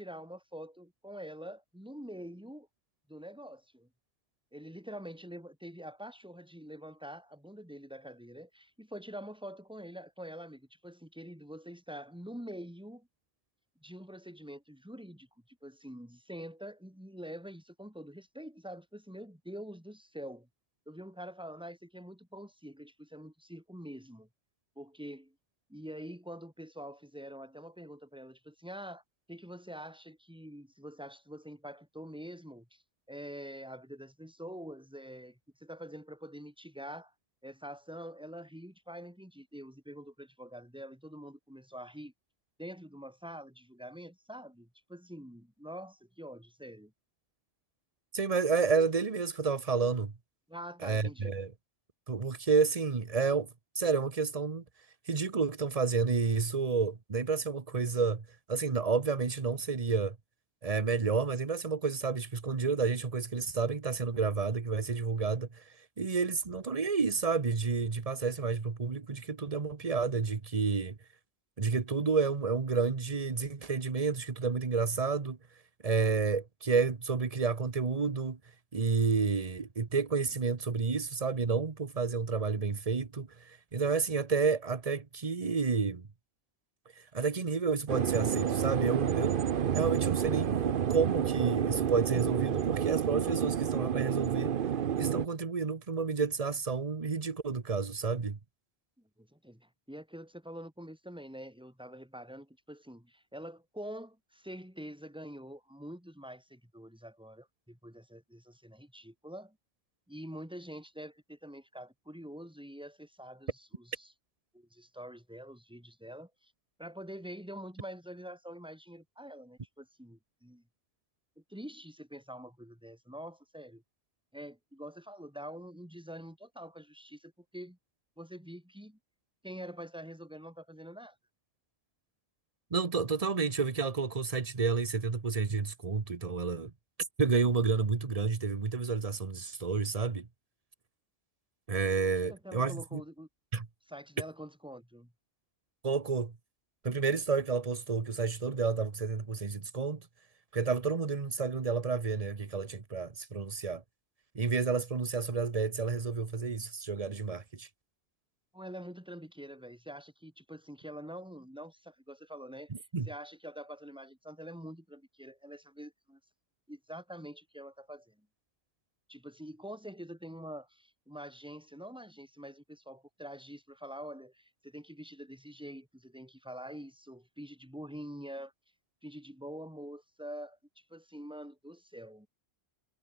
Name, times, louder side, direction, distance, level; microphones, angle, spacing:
voice 1, 0.0-2.7 3.1-3.9 4.5-13.1 13.8-20.5 20.9-24.3 24.8-25.3 25.7-29.0 29.3-32.8 33.1-37.1 37.4-42.1 42.6-46.9 50.5-51.4 99.2-109.6 110.1-114.1 114.5-116.5 116.8-120.6 121.4-123.8 124.3-127.8 128.2-129.0 129.4-131.2 142.2-143.3 143.9-145.1 158.5-166.2 166.7-168.3 169.1-178.5 179.0-180.6 180.9-182.3, equal, 5° right, 4.1 m, -46 dB
voice 2, 48.1-50.1 50.8-51.5 52.1-54.6 55.1-60.2 60.6-71.0 71.6-75.4 75.8-78.4 78.7-86.1 87.0-89.4 89.7-94.6 95.0-98.4 132.7-136.7 137.2-140.3 141.7-143.0 143.5-143.7 145.8-146.4 146.8-150.1 150.5-153.8 154.3-157.7 162.7-163.1, right 5 dB, 35° right, 1.2 m, -30 dB
sound 1, 87.9-95.3, right 9 dB, 60° right, 0.9 m, -30 dB
omnidirectional pair, 1.1 m